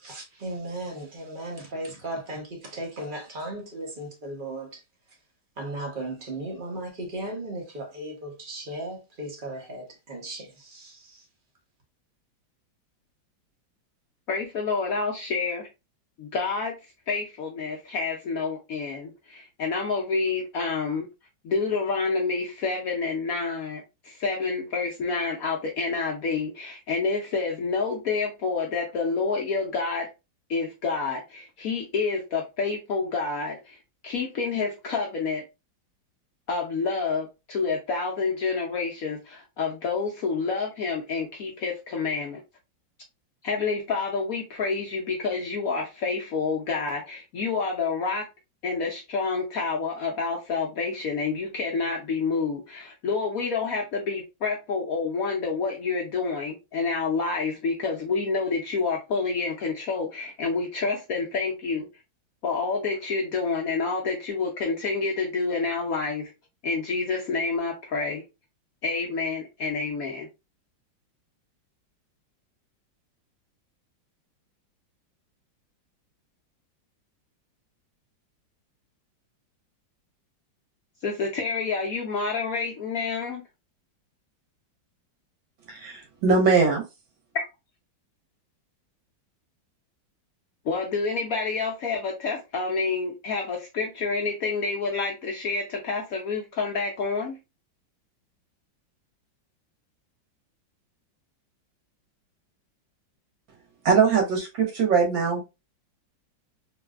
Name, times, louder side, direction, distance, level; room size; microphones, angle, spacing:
voice 1, 0.0-4.8 5.6-11.2, right 1 dB, 40° right, 0.8 m, -36 dB
voice 2, 14.3-15.7 16.2-16.8 17.1-21.1 21.4-30.1 30.5-35.4 36.5-42.4 43.4-48.3 48.6-61.9 62.4-66.3 66.6-68.2 68.8-70.3 81.0-83.4 87.3-87.4 90.6-97.4, left 4 dB, 65° left, 0.9 m, -28 dB
voice 3, 85.7-86.8 103.8-105.4, right 5 dB, 75° right, 1.8 m, -21 dB
3.9 x 2.5 x 2.3 m
omnidirectional pair, 2.1 m